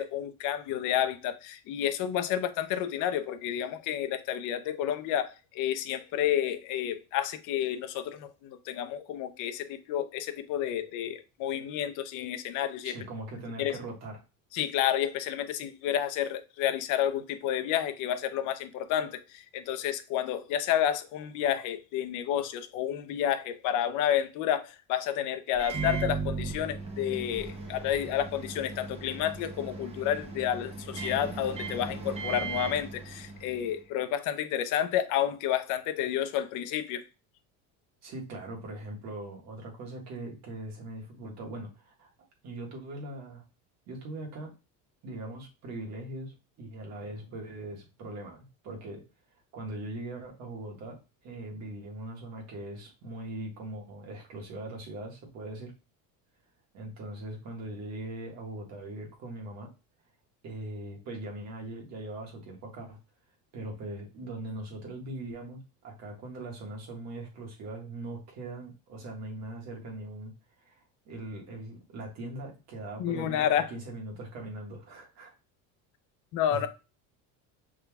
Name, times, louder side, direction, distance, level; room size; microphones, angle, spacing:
voice 1, 0.0-12.9 13.6-13.8 14.5-37.0 73.0-73.7 76.3-76.7, left 10 dB, 55° left, 0.6 m, -30 dB
voice 2, 12.8-14.2 38.0-42.1 42.4-43.4 43.9-44.5 45.0-49.0 49.5-51.0 51.2-55.7 56.7-59.7 60.4-63.0 63.5-70.3 70.6-75.3 76.5-76.7, right 2 dB, 45° right, 1.6 m, -41 dB
Microwave oven, 25.5-33.7, right 4 dB, 15° right, 0.7 m, -37 dB
5.5 x 3.7 x 2.3 m
cardioid pair, 170°, 39 cm